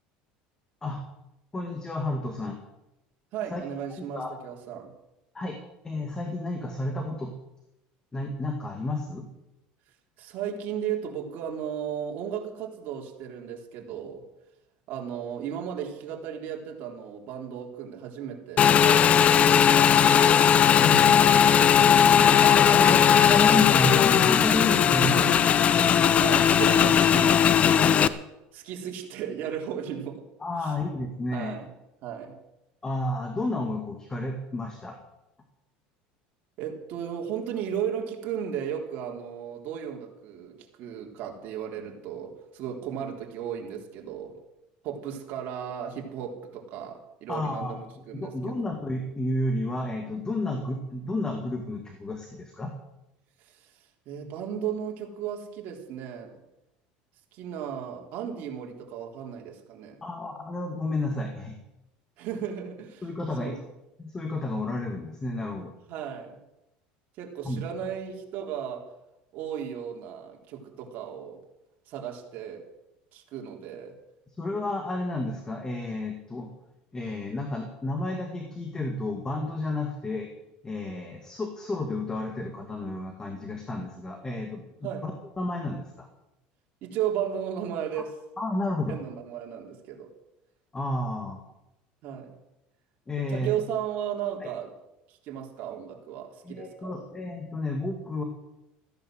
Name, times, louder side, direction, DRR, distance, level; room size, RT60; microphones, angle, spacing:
voice 1, 1.5-2.6 3.5-3.6 4.0-4.3 5.3-5.6 5.8-7.3 8.1-9.3 20.8-21.2 22.4-25.5 30.4-31.6 32.8-35.0 47.3-47.8 48.1-52.7 60.0-61.6 63.0-63.5 64.0-65.7 67.4-67.9 74.4-76.5 76.9-80.3 80.6-86.1 88.0-88.1 88.4-89.0 90.7-91.4 93.1-93.5 94.4-94.5 96.4-98.2, left 2 dB, 15° left, 4 dB, 2.1 m, -31 dB
voice 2, 3.3-4.9 10.2-14.2 14.9-20.4 26.2-28.1 28.5-30.2 30.5-30.7 31.3-31.7 32.0-32.3 36.6-44.3 44.8-48.7 53.5-53.7 54.1-56.3 57.3-60.0 62.2-63.0 63.4-63.6 65.9-66.4 67.2-68.8 69.3-71.4 71.9-72.6 73.1-73.9 84.8-85.1 86.8-88.1 88.9-90.1 92.0-92.3 93.3-94.7 95.1-96.9, right 9 dB, 55° right, 1 dB, 3.7 m, -35 dB
Motorcycle / Engine, 18.6-28.1, left 8 dB, 35° left, 0.8 m, -18 dB
15.0 x 10.5 x 7.8 m, 0.90 s
supercardioid pair, 115°, 4 cm